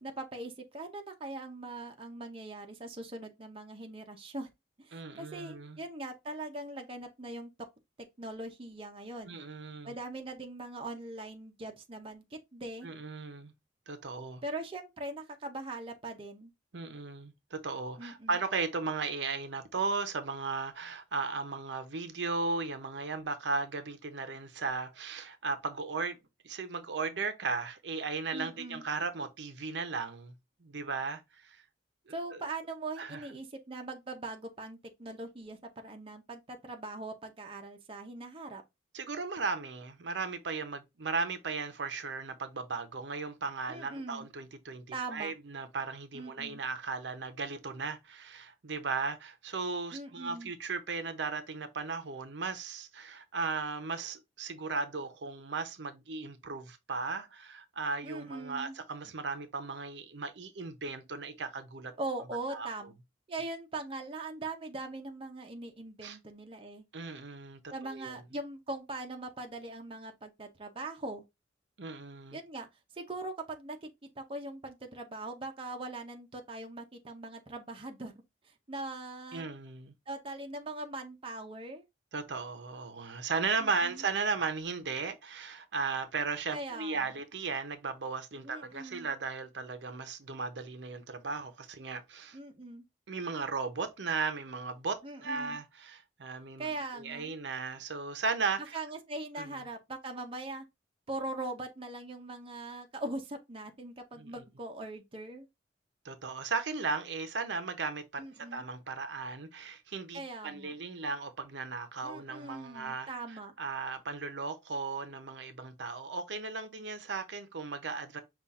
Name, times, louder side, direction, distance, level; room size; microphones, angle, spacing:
voice 1, 0.0-4.5 4.8-7.5 8.2-9.3 9.8-12.9 14.4-16.5 18.0-18.4 28.3-28.8 32.1-38.6 43.7-44.3 44.9-45.3 46.1-46.6 49.9-50.5 58.0-58.8 62.0-62.9 63.3-66.8 67.7-71.2 72.3-72.7 72.9-73.9 74.2-78.1 78.4-79.5 80.1-81.8 83.6-84.0 86.5-87.1 88.4-89.1 92.3-92.8 95.0-95.6 96.6-97.3 98.7-100.6 101.1-105.5 108.2-108.6 110.1-110.7 112.0-113.5, right 2 dB, 30° right, 0.7 m, -41 dB
voice 2, 4.9-5.8 9.2-9.9 12.8-13.5 13.9-14.4 16.7-26.2 26.4-30.3 30.6-31.6 32.3-32.4 33.0-33.3 38.9-61.9 62.5-62.7 66.0-66.2 66.9-68.1 71.8-72.4 79.3-79.9 82.1-92.4 93.1-98.8 99.4-99.5 104.2-104.3 106.0-118.2, right 4 dB, 70° right, 0.7 m, -36 dB
5.6 x 2.4 x 3.6 m
head